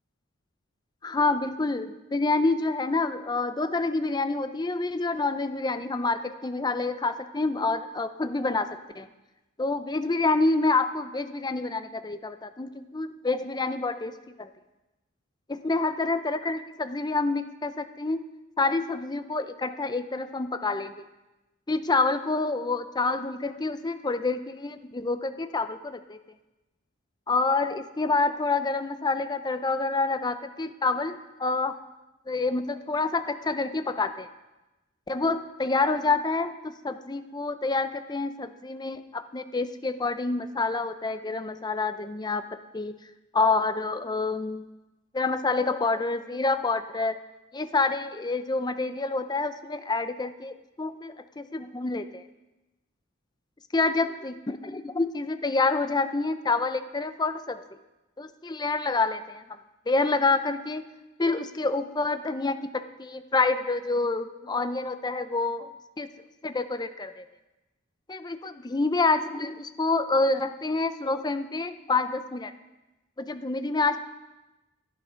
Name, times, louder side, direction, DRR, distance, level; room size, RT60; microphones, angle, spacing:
voice 1, 1.0-9.1 9.6-14.5 15.5-18.2 18.6-21.0 21.7-26.2 27.3-31.8 32.3-34.3 35.1-43.0 43.3-44.7 45.1-47.2 47.5-52.2 53.7-57.6 58.2-59.6 59.9-60.8 61.2-65.7 66.0-66.1 66.4-67.2 68.1-72.5 73.2-74.0, left 3 dB, 20° left, 10 dB, 0.5 m, -27 dB
11.5 x 11.0 x 5.1 m, 1.0 s
head